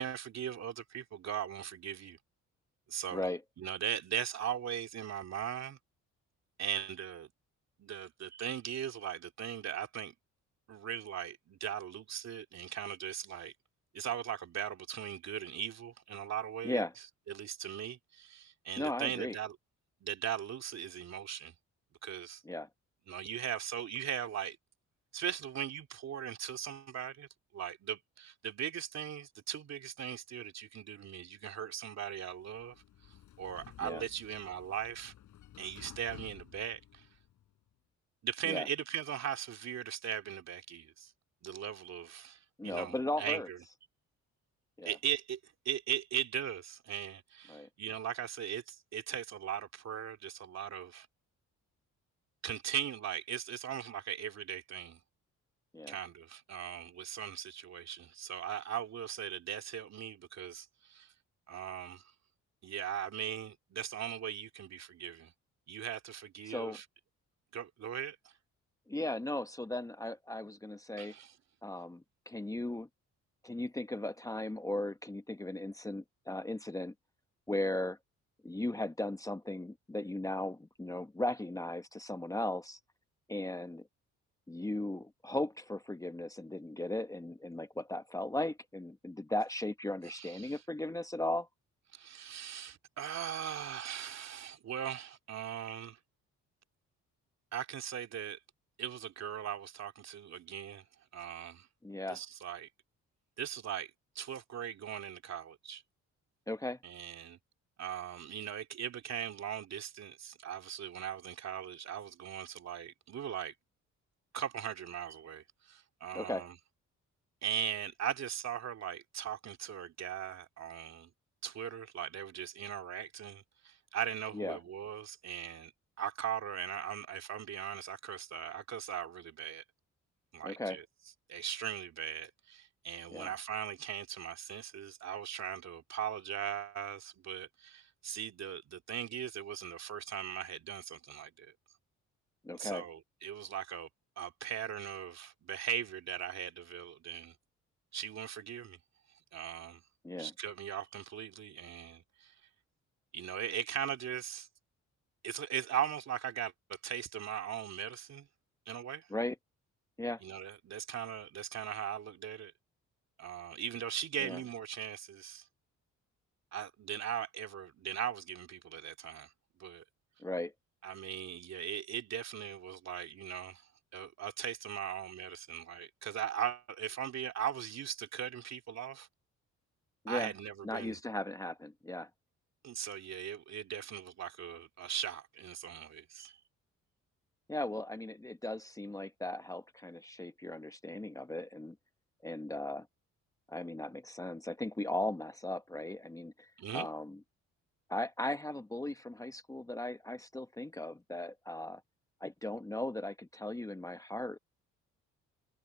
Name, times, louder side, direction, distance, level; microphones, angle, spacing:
voice 1, 0.0-2.2 2.9-3.3 3.6-5.8 6.6-7.3 7.8-10.1 10.7-13.5 13.9-16.8 17.3-19.6 20.0-21.5 22.0-22.4 23.1-24.6 25.1-27.3 27.5-32.7 33.4-35.1 35.6-37.1 38.2-41.1 41.4-43.6 44.8-45.4 45.6-51.1 52.4-55.0 55.9-61.1 61.5-62.0 62.6-65.3 65.7-66.8 67.5-68.2 71.0-71.3 90.0-90.6 91.9-96.0 97.5-98.4 98.8-100.9 101.1-101.7 102.1-102.7 103.4-105.8 106.8-107.4 107.8-113.5 114.3-116.5 117.4-121.1 121.4-125.7 126.0-129.6 130.3-130.8 131.3-141.5 142.5-143.9 144.2-147.3 147.9-148.8 149.3-149.8 150.2-152.3 153.1-154.5 155.2-158.3 158.7-159.1 160.2-162.5 163.2-165.5 166.5-169.3 169.6-169.8 170.8-173.6 173.9-179.1 180.1-181.0 182.6-186.4 196.6-196.9, right 9 dB, 60° right, 2.4 m, -39 dB
voice 2, 18.8-19.3 22.4-22.7 33.8-34.0 38.4-38.7 42.6-43.5 44.8-44.9 47.5-47.7 55.7-56.0 66.5-66.8 68.9-71.1 71.6-72.9 73.4-76.9 77.5-78.0 78.4-82.8 83.3-83.8 84.5-91.5 101.8-102.2 106.5-106.8 116.1-116.5 124.3-124.6 130.4-130.8 133.1-133.3 142.4-142.8 150.0-150.3 159.1-159.3 160.0-160.2 164.2-164.4 170.2-170.5 180.0-180.3 180.6-182.1 187.5-191.8 192.2-192.9 193.5-197.2 197.9-201.8 202.2-204.4, left 1 dB, 10° left, 1.0 m, -37 dB
Sliding door, 32.3-37.5, left 12 dB, 75° left, 5.3 m, -55 dB
cardioid pair, 90°, 30 cm